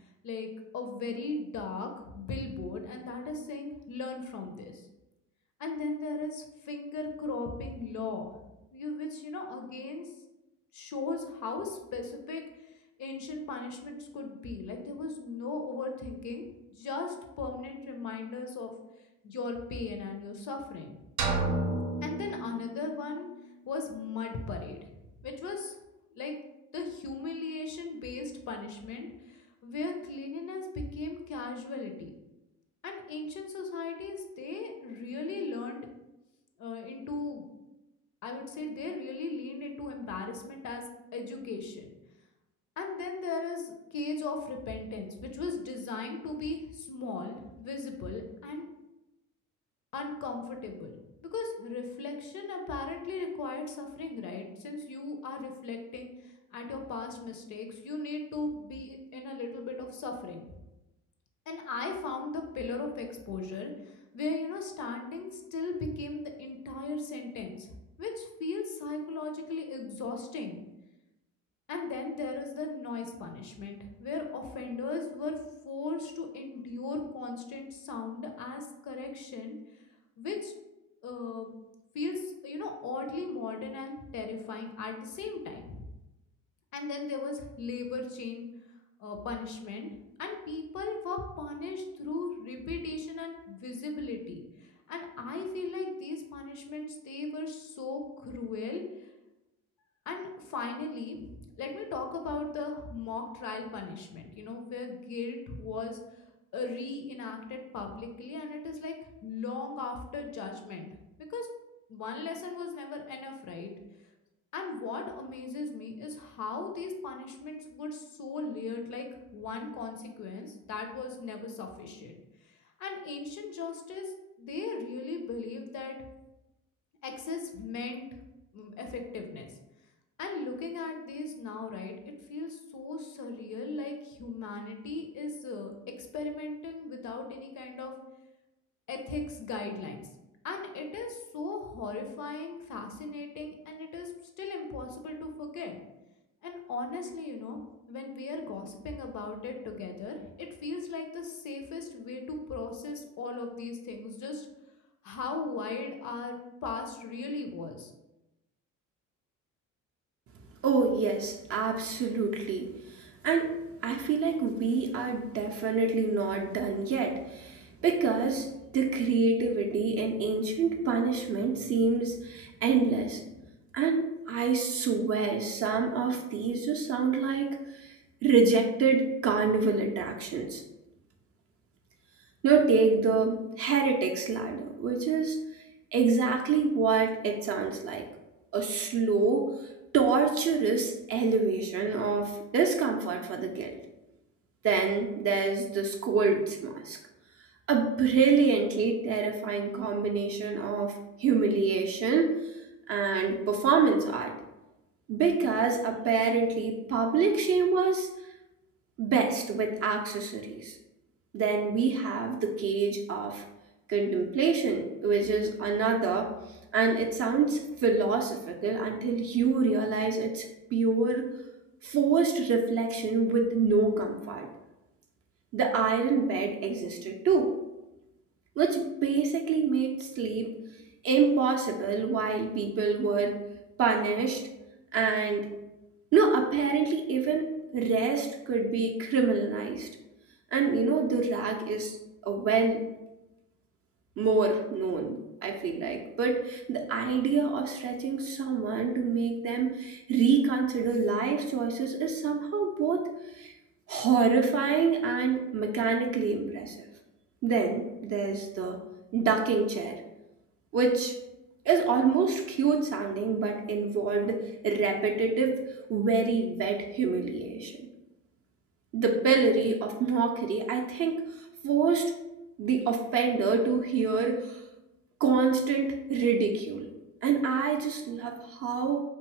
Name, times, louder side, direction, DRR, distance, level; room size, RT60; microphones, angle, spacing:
voice 1, 0.2-4.8 5.6-8.3 8.7-10.1 10.7-12.4 13.0-16.4 16.7-18.7 19.2-21.0 22.0-23.3 23.7-24.8 25.2-25.8 26.1-26.3 26.7-32.1 32.8-35.9 36.6-37.4 38.2-40.8 41.1-41.9 42.8-48.7 49.9-51.0 51.3-60.5 61.5-67.7 68.0-70.6 71.7-75.4 75.6-79.6 80.2-80.5 81.0-81.5 81.9-85.8 86.7-88.4 89.0-89.9 90.2-94.4 94.9-98.8 100.1-101.2 101.6-106.0 106.5-108.9 109.2-110.9 111.3-111.5 111.9-113.7 114.5-119.1 119.3-122.2 122.8-126.0 127.0-128.1 128.5-129.5 130.2-131.9 132.3-137.9 138.9-140.1 140.4-144.1 144.4-145.8 146.4-147.6 147.9-154.5 155.0-157.9, left 3 dB, 50° left, 5 dB, 0.5 m, -37 dB
sound 1, 21.2-23.1, right 2 dB, 85° right, 0.6 m, -31 dB
voice 2, 160.6-163.6 163.8-173.2 173.7-177.9 178.2-180.6 182.4-185.4 185.9-188.1 188.5-193.7 194.6-197.0 197.7-202.3 202.9-204.3 205.1-208.1 209.0-210.8 211.3-213.4 213.9-216.3 216.7-220.5 220.7-221.3 221.8-224.5 225.5-227.5 228.6-230.5 231.0-233.4 233.8-234.4 234.9-235.5 236.1-239.9 240.5-242.0 242.2-242.8 244.2-253.1 253.3-253.5 253.9-256.8 257.4-258.8 259.1-259.9 260.7-261.2 261.7-265.6 265.9-267.7 268.9-272.1 272.6-274.6 275.2-276.9 277.2-279.0, right 5 dB, 35° right, 2 dB, 0.4 m, -27 dB
2.6 x 2.3 x 2.9 m, 0.96 s
hypercardioid pair, 60°, 40 cm